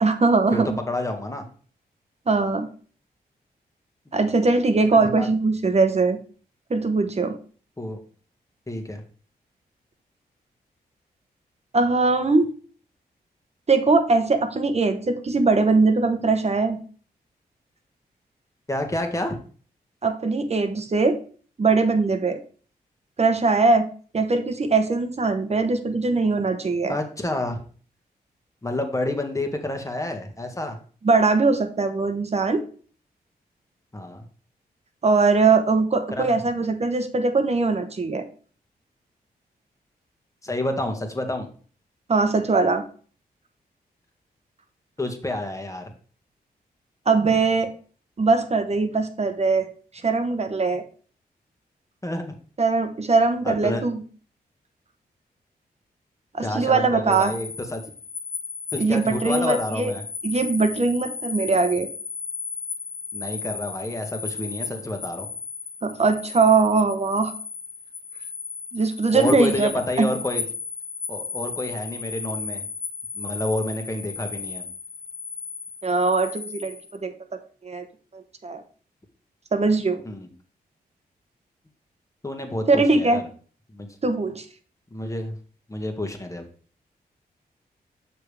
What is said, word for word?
फिर तो पकड़ा जाऊंगा ना। हाँ। अच्छा चल ठीक है, एक और ऐसी क्वेश्चन बात। पूछते हैं तेरे से। फिर तू पूछियो। वो ठीक है। अम देखो, ऐसे अपनी एज से किसी बड़े बंदे पे कभी क्रश आया है? क्या क्या क्या? अपनी एज से बड़े बंदे पे क्रश आया है, या फिर किसी ऐसे इंसान पे जिस पे तुझे नहीं होना चाहिए? अच्छा, मतलब बड़ी बंदी पे क्रश आया है ऐसा? बड़ा भी हो सकता है वो इंसान, हाँ। और अ, को, कोई क्रश। ऐसा भी हो सकता है जिस पे देखो नहीं होना चाहिए। सही बताऊं, सच बताऊं? हाँ सच वाला। तुझ पे आया है यार। अबे बस कर दे, बस कर दे, शर्म कर ले। शर्म शर्म कर अब ले तो तू। क्या असली वाला शर्म कर बता। ले भाई, एक तो सच। तुझ ये क्या झूठ बटरिंग वाला मत, बता रहा हूँ ये मैं? ये बटरिंग मत कर मेरे आगे। नहीं कर रहा भाई, ऐसा कुछ भी नहीं है, सच बता रहा हूँ। अच्छा, वाह। जिस पे तुझे और कोई नहीं तुझे होना पता ही है, और कोई औ- और कोई है नहीं मेरे नॉन में। मतलब और मैंने कहीं देखा भी नहीं है। हाँ, और तो किसी लड़की को देखता तक नहीं है, कितना अच्छा है। समझ रही हूँ। हम्म। तूने बहुत चलिए पूछ ठीक लिया है, यार। मुझ तू पूछ। मुझे मुझे पूछने दे अब।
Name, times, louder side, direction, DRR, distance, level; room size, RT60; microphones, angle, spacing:
voice 1, 0.0-0.8 2.3-2.7 4.1-6.2 6.7-7.4 11.7-12.5 13.7-16.8 20.0-21.2 21.6-22.4 23.2-23.9 24.1-27.0 31.0-32.6 35.0-38.2 42.1-42.8 47.1-47.7 48.2-49.7 50.0-50.8 52.6-54.0 56.3-57.3 58.8-59.9 60.2-61.9 65.8-67.3 68.7-69.7 70.0-70.1 75.8-77.9 78.1-78.6 79.5-80.0 82.7-83.2 84.0-84.4, right 3 dB, 40° right, 7 dB, 1.2 m, -21 dB
voice 2, 0.5-1.4 4.9-5.3 7.8-8.0 8.7-9.0 18.7-19.4 26.9-27.6 28.6-30.8 33.9-34.2 36.1-36.4 40.4-41.5 45.0-45.9 52.0-52.3 53.4-53.8 56.4-57.8 58.7-60.0 63.1-65.3 69.1-70.4 71.1-72.6 73.1-74.6 80.0-80.3 82.2-83.3 83.7-83.9 84.9-85.4 85.7-86.4, left 1 dB, 20° left, 5 dB, 1.6 m, -29 dB
sound 1, 57.1-77.0, left 4 dB, 55° left, 1.2 m, -35 dB
6.7 x 5.9 x 3.4 m, 0.41 s
cardioid pair, 65°, 16 cm